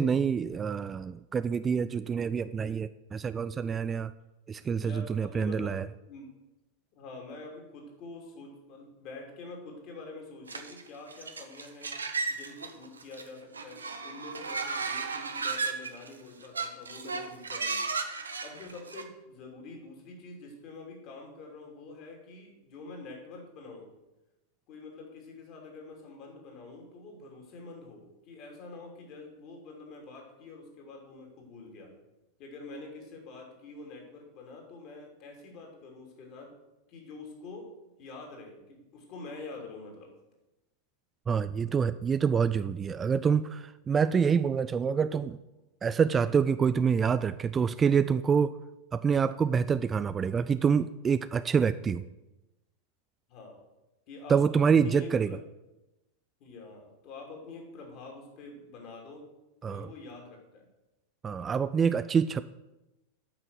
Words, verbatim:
नई अ, गतिविधि है जो तूने अभी अपनाई है? ऐसा कौन सा नया नया स्किल्स है जो यार तूने अपने अंदर लाया है? हम्म, हाँ मैं अभी खुद को सोच मतलब बैठ के मैं खुद के बारे में सोचता हूँ कि क्या क्या कमियां हैं जिनको दूर किया जा सकता है। उनमें से जैसे एक चीज मैं पहले ना नहीं बोल पाता था वो मैंने दूर कर दी। अब जो सबसे जरूरी दूसरी चीज जिस पे मैं अभी काम कर रहा हूँ वो है कि जो मैं नेटवर्क बनाऊं, कोई मतलब किसी के साथ अगर मैं संबंध बनाऊं तो वो भरोसेमंद हो, कि ऐसा ना हो कि जैसे वो मतलब मैं बात की और उसके बाद वो मेरे को भूल गया। कि अगर मैंने किससे बात की वो नेटवर्क बना तो मैं ऐसी बात करूं उसके साथ कि जो उसको याद रहे, कि उसको मैं याद रहूं मतलब। हाँ, ये तो है, ये तो बहुत जरूरी है। अगर तुम मैं तो यही बोलना चाहूँगा, अगर तुम ऐसा चाहते हो कि कोई तुम्हें याद रखे तो उसके लिए तुमको अपने आप को बेहतर दिखाना पड़ेगा कि तुम एक अच्छे व्यक्ति हो। हाँ कि तब वो आप तुम्हारी अपनी इज्जत एक करेगा। या तो आप अपनी एक प्रभाव उस पे बना दो जो हाँ। वो याद रखता है। हाँ, आप अपनी एक अच्छी छप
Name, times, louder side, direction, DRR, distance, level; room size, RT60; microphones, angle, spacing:
voice 1, 0.0-4.1 4.5-5.9 41.3-45.4 45.8-48.6 48.9-52.0 54.3-55.4 59.6-59.9 61.2-62.4, right 6 dB, 20° right, 14 dB, 0.3 m, -26 dB
voice 2, 4.8-6.3 6.9-11.9 12.3-17.9 18.4-23.9 24.7-31.9 32.4-36.5 36.9-37.7 38.0-40.1 53.3-53.6 54.1-54.4 54.8-55.4 56.4-59.3 59.7-60.6, left 3 dB, 40° left, 1 dB, 3.1 m, -46 dB
sound 1, 10.5-13.2 13.5-16.1 16.4-19.0, right 4 dB, 75° right, 0.9 m, -34 dB
9.0 x 6.0 x 8.0 m, 0.99 s
figure-of-eight pair, 90°, 0 cm